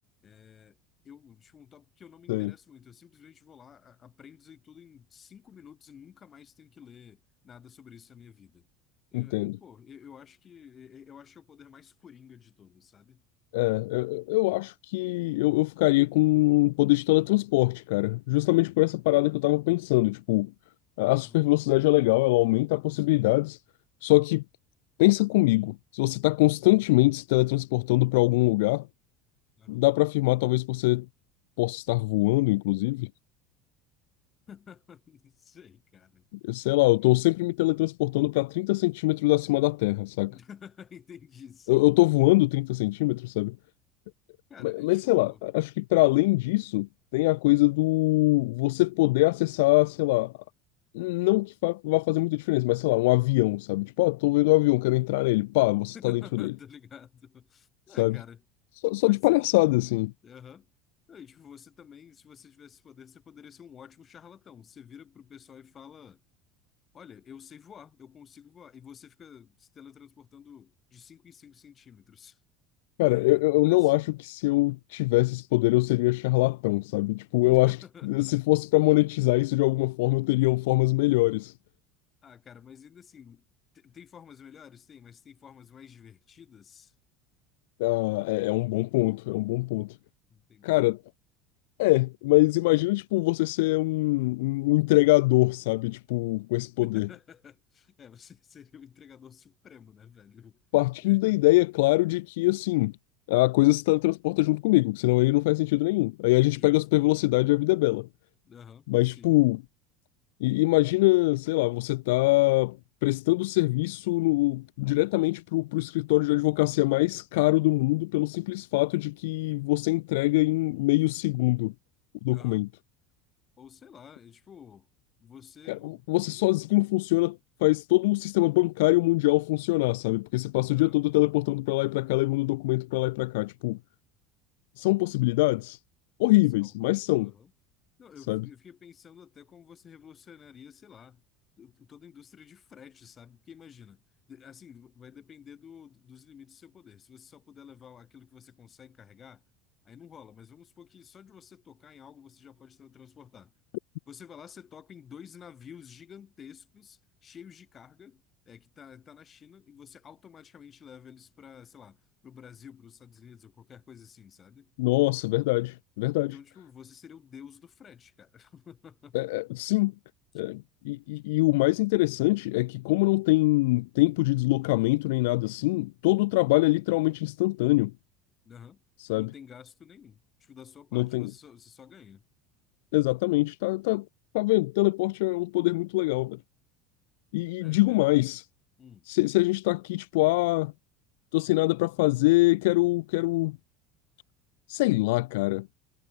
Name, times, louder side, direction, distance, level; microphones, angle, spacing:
voice 1, 0.2-0.8 1.0-8.7 9.1-13.2 21.2-21.5 29.6-29.9 34.5-36.3 36.8-37.2 40.3-41.9 44.5-45.4 55.9-58.4 58.8-59.7 60.2-60.7 61.1-66.2 66.9-72.4 73.0-74.1 77.4-78.3 82.2-83.4 83.7-86.9 90.3-90.9 96.8-100.6 101.0-101.4 106.5-106.9 108.4-109.4 122.3-122.6 123.6-124.9 125.2-126.6 130.7-131.0 136.6-136.7 137.2-137.5 138.0-141.2 141.6-144.0 144.3-149.4 149.8-153.5 154.1-164.7 166.2-169.2 178.5-178.8 179.1-182.3 187.6-188.1 188.8-189.1, left 8 dB, 35° left, 3.5 m, -51 dB
voice 2, 9.1-9.6 13.5-20.5 21.0-23.6 24.0-24.4 25.0-28.9 29.7-31.1 31.6-33.1 36.4-40.3 41.7-43.6 44.6-50.3 50.9-56.5 58.0-58.2 58.8-60.1 73.0-77.8 78.0-81.5 87.8-89.9 90.6-91.0 91.8-97.1 100.7-102.9 103.3-108.1 108.9-109.6 110.4-112.8 113.0-121.7 122.2-122.7 125.7-133.8 134.8-135.8 136.2-137.3 138.3-138.4 164.8-166.3 169.1-169.9 170.3-177.9 179.1-179.3 180.9-181.3 182.9-184.0 184.3-186.4 187.3-188.4 189.1-190.7 191.3-193.6 194.7-195.7, left 21 dB, 80° left, 0.3 m, -23 dB
supercardioid pair, 110°, 0 cm